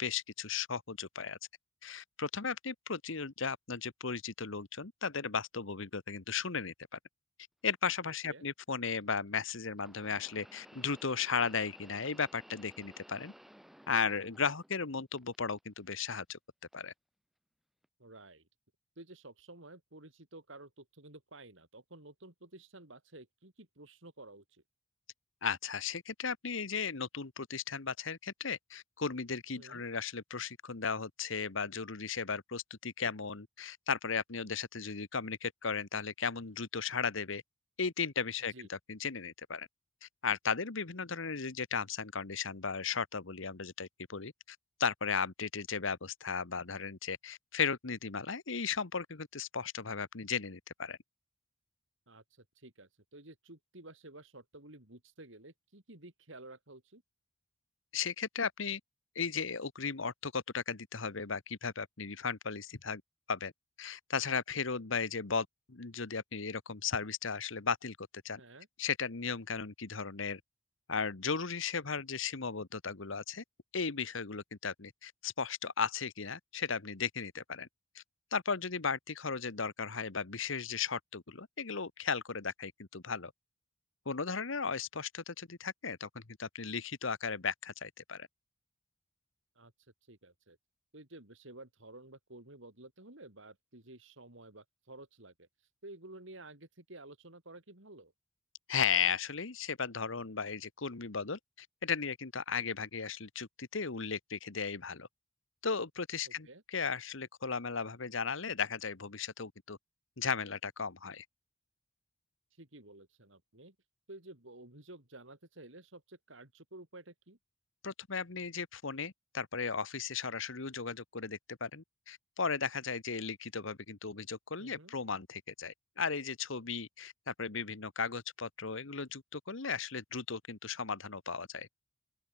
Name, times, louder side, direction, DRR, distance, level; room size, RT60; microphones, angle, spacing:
voice 1, 0.0-1.4 1.8-7.0 7.6-13.3 13.9-16.4 16.7-16.9 25.4-37.4 37.8-39.7 40.0-51.0 57.9-58.8 59.1-63.0 63.3-63.5 63.8-68.0 68.2-68.4 68.8-70.4 70.9-73.4 73.7-77.7 77.9-78.0 78.3-83.3 84.0-88.3 98.7-105.1 105.6-109.8 110.2-111.2 117.8-131.7, left 5 dB, 70° left, 1.2 m, -36 dB
sound 1, 7.7-7.8 9.8-14.8 15.2-16.0 16.7-16.9 17.8-17.9, equal, ahead, 4.7 m, -57 dB
voice 2, 8.1-8.5 18.0-18.5 19.0-24.6 29.6-29.9 38.5-38.7 52.1-57.0 68.4-68.7 89.6-89.7 90.1-90.6 90.9-95.5 95.8-98.1 106.3-106.6 112.6-113.8 114.1-117.4 124.6-124.9, right 2 dB, 65° right, 4.0 m, -52 dB
open air
head